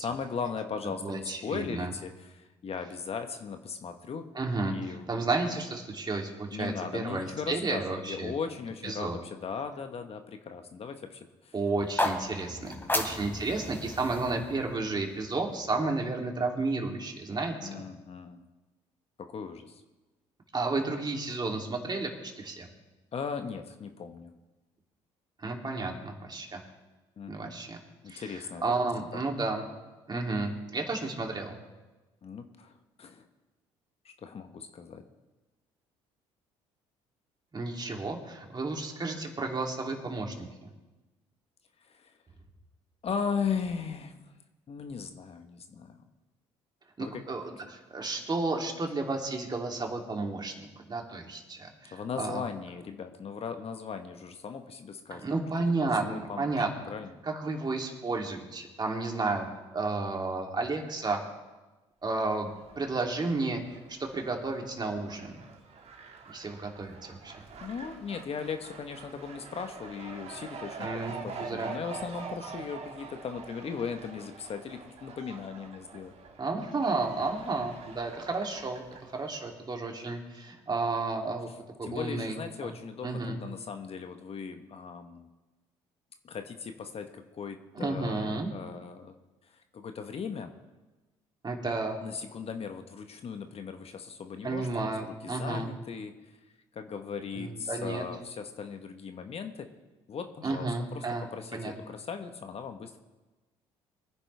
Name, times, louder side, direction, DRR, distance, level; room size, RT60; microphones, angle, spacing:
voice 1, 0.0-4.3 4.6-5.2 6.5-11.5 12.3-13.4 17.6-18.4 19.2-19.8 23.1-24.3 27.2-27.6 28.0-28.7 29.1-29.2 32.2-33.3 34.0-35.0 41.8-42.1 43.0-44.3 44.7-46.0 47.0-47.2 51.9-55.2 55.8-56.6 56.9-57.2 67.6-76.2 81.8-85.3 86.2-89.1 89.4-90.5 92.0-96.3 96.7-99.7 100.1-103.0, left 6 dB, 45° left, 7 dB, 1.2 m, -38 dB
voice 2, 1.0-1.9 4.3-8.3 8.8-9.2 11.5-17.8 20.5-22.7 25.4-26.6 27.3-27.8 28.1-28.2 28.6-29.6 30.1-31.6 37.5-40.7 47.0-52.4 55.1-56.7 57.2-59.5 59.7-61.2 62.0-63.6 64.0-65.4 66.3-67.3 70.8-71.7 76.4-81.5 81.8-82.4 82.6-82.7 83.0-83.4 87.7-88.5 91.4-92.0 94.4-95.7 97.3-98.0 100.4-101.7, right 3 dB, 30° right, 1 dB, 2.9 m, -32 dB
sound 1, 11.8-15.9, left 2 dB, 15° left, 3.1 m, -34 dB
Fowl, 62.2-79.5, right 5 dB, 45° right, 2.1 m, -45 dB
22.5 x 10.0 x 3.5 m, 1.1 s
hypercardioid pair, 60°, 14 cm